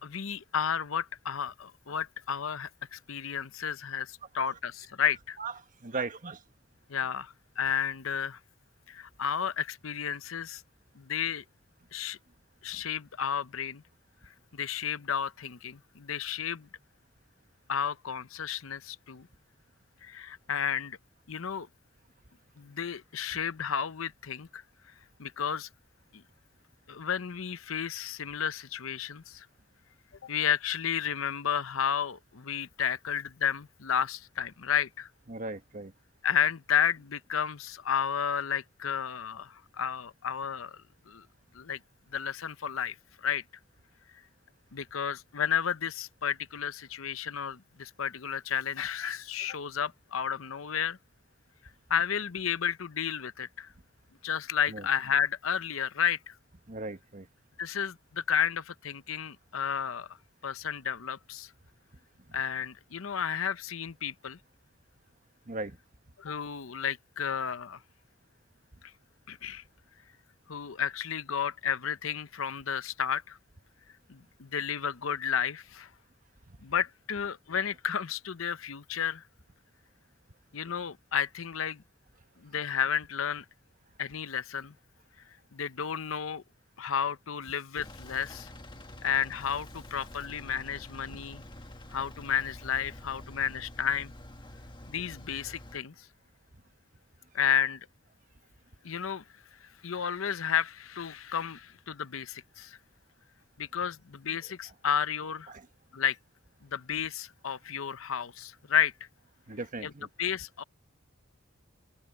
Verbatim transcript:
We are what our, what our experiences has taught us, right? Right, right. Yeah, and uh, our experiences, they sh- shaped our brain, they shaped our thinking, they shaped our consciousness too, and you know they shaped how we think, because when we face similar situations, we actually remember how we tackled them last time, right? Right, right. And that becomes our like uh, our, our like the lesson for life, right? Because whenever this particular situation or this particular challenge shows up out of nowhere, I will be able to deal with it just like Right, I had earlier, right? right, right. This is the kind of a thinking a person develops. And you know, I have seen people Right. who like uh, who actually got everything from the start. They live a good life, but uh, when it comes to their future, you know, I think like they haven't learned any lesson. They don't know how to live with less, and how to properly manage money, how to manage life, how to manage time, these basic things. And you know, you always have to come to the basics, because the basics are your like the base of your house, right? If the Definitely. base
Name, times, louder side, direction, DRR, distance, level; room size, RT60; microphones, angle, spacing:
voice 1, 0.0-5.4 6.9-8.4 8.9-10.6 10.9-11.4 11.9-12.2 12.6-13.8 14.5-16.7 17.7-19.3 20.0-21.0 21.3-21.7 22.6-24.6 25.2-25.7 26.1-26.2 26.9-29.5 30.2-35.1 36.2-41.3 41.5-41.8 42.1-43.4 44.7-51.0 51.9-53.7 54.2-56.3 57.6-60.2 60.4-61.5 62.3-64.4 66.2-67.8 69.3-69.6 70.5-73.4 74.1-75.9 76.6-79.2 80.5-81.8 82.4-83.4 84.0-84.7 85.5-86.4 86.8-88.5 89.0-91.4 91.9-94.1 94.9-96.1 97.3-97.9 98.8-99.2 99.6-102.8 103.6-105.5 105.9-106.2 106.6-108.9 109.8-109.9 110.2-110.6, left 8 dB, 75° left, 0.7 m, -32 dB
voice 2, 5.8-6.4 35.3-35.9 54.7-54.8 56.7-57.3 65.5-65.8 105.5-105.7 109.5-110.1, right 3 dB, 40° right, 1.4 m, -37 dB
Engine, 87.8-95.8, left 1 dB, 25° left, 1.7 m, -47 dB
open air
head